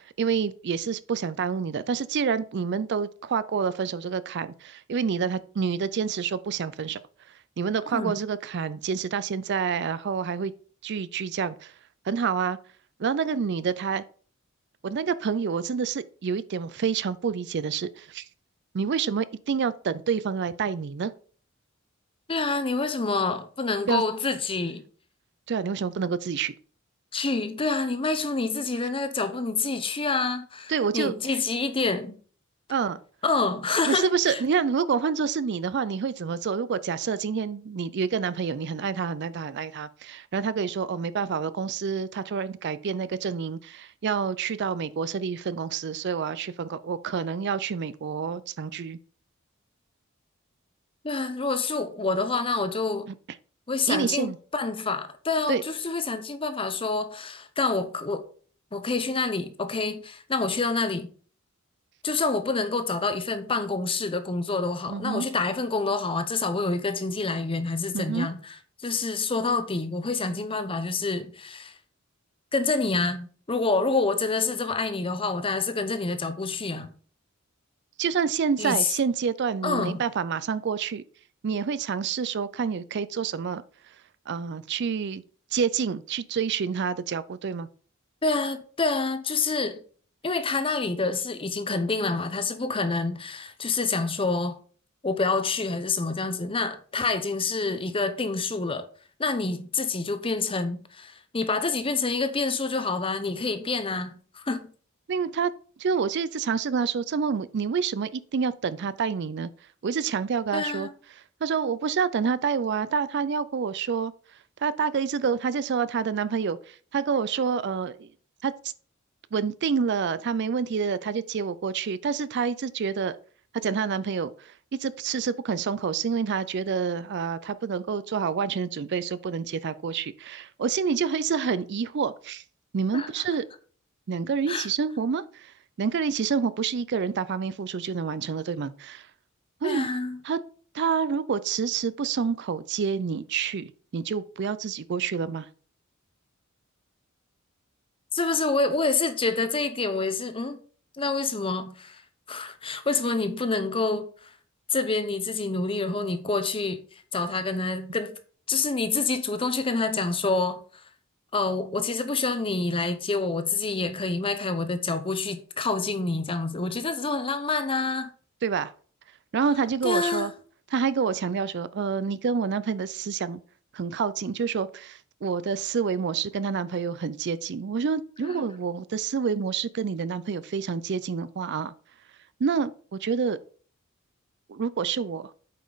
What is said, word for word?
因为也是不想耽误你的。但是既然你们都跨过了分手这个坎，因为你的他女的坚持说不想分手，你们都跨过嗯这个坎，坚持到现在，然后还会聚一聚这样，很好啊。然后那个女的她，我那个朋友，我真的是有一点我非常不理解的是，你为什么一定要等对方来带你呢？对啊，你为什么不能不要，够自己对啊，你为什么不能够自己去？去？对啊，你迈出你自己的那个脚步，你自己去啊，对，我就，你积极一点。嗯，嗯，你是不是？你看，如果换作是你的话，你会怎么做？如果假设今天你有一个男朋友，你很爱他，很爱他，很爱他，然后他跟你说：“哦，没办法，我的公司他突然改变那个阵营，要去到美国设立分公司，所以我要去分公，我可能要去美国长居。”对啊，如果是我的话，那我就会想尽以你现办法。对啊，我就对是会想尽办法说，但我可我我可以去那里，OK，那我去到那里，就算我不能够找到一份办公室的工作都好，那我去嗯哼，打一份工都好啊，至少我有一个经济来源，还是嗯哼，怎样？就是说到底，我会想尽办法，就是跟着你啊。如果如果我真的是这么爱你的话，我当然是跟着你的脚步去啊。就算现与其在现阶段你没嗯。办法马上过去，你也会尝试说看你可以做什么，呃，去接近、去追寻他的脚步，对吗？对啊，对啊，就是因为他那里的是已经肯定了嘛，他是不可能就是讲说我不要去还是什么这样子，那他已经是一个定数了，那你自己就变成你把自己变成一个变数就好了，你可以变啊。因为他就我就一直尝试跟他说，这么你为什么一定要等他带你呢？我一直强调跟他说，对啊，他说我不是要等他带我啊，但他要跟我说，他大哥一直跟我他就说他的男朋友，他跟我说，呃，他稳定了，他没问题的，他就接我过去。但是他一直觉得，他讲他的男朋友一直迟迟不肯松口，是因为他觉得，呃，他不能够做好万全的准备，所以不能接他过去。我心里就一直很疑惑，你们不是两个人一起生活吗？两个人一起生活不是一个人单方面付出就能完成的，对吗？对嗯，啊，他他如果迟迟不松口接你去，你就不要自己过去了吗？是不是？我也我也是觉得这一点，我也是嗯，那为什么为什么你不能够这边你自己努力，然后你过去找他，跟他跟就是你自己主动去跟他讲说。呃，我其实不需要你来接我，我自己也可以迈开我的脚步去靠近你，这样子，我觉得这都很浪漫啊。对吧？然后他就跟对啊，我说，他还跟我强调说，呃，你跟我男朋友的思想很靠近，就是说我的思维模式跟她男朋友很接近。我说，如果我的思维模式跟你的男朋友非常接近的话啊，那我觉得如果是我。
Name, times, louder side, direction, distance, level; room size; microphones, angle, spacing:
voice 1, 0.2-7.0 7.6-10.5 10.8-11.7 12.1-12.6 13.0-14.0 14.8-18.3 18.7-21.1 23.9-24.0 25.5-26.5 30.7-31.4 32.7-33.0 33.9-49.0 53.9-54.4 55.5-55.6 64.9-65.3 67.9-68.3 78.0-81.0 81.4-83.6 84.3-85.2 85.5-87.7 105.1-105.5 105.8-109.5 109.8-110.9 111.4-114.1 114.6-118.1 118.4-118.7 119.3-123.1 123.6-124.5 124.8-132.4 132.7-133.4 134.1-139.1 139.6-139.9 140.2-140.4 140.7-145.5 168.4-168.7 169.3-170.3 170.7-173.4 173.7-181.7 182.4-183.4 184.5-185.3, right 6 dB, 55° right, 0.4 m, -28 dB
voice 2, 22.3-24.8 27.1-32.1 33.2-34.4 51.0-53.1 53.7-58.2 58.7-61.1 62.0-71.8 72.5-76.9 78.6-78.9 79.6-80.0 88.2-89.8 90.2-94.6 95.0-98.9 99.2-104.6 110.5-110.9 132.9-133.1 134.5-134.7 139.6-140.2 148.1-150.6 151.0-152.0 152.3-154.3 154.7-156.8 157.1-158.1 158.5-160.8 161.3-168.1 169.8-170.3 178.2-178.5, left 3 dB, 25° left, 0.8 m, -27 dB
8.4 x 5.2 x 4.0 m
head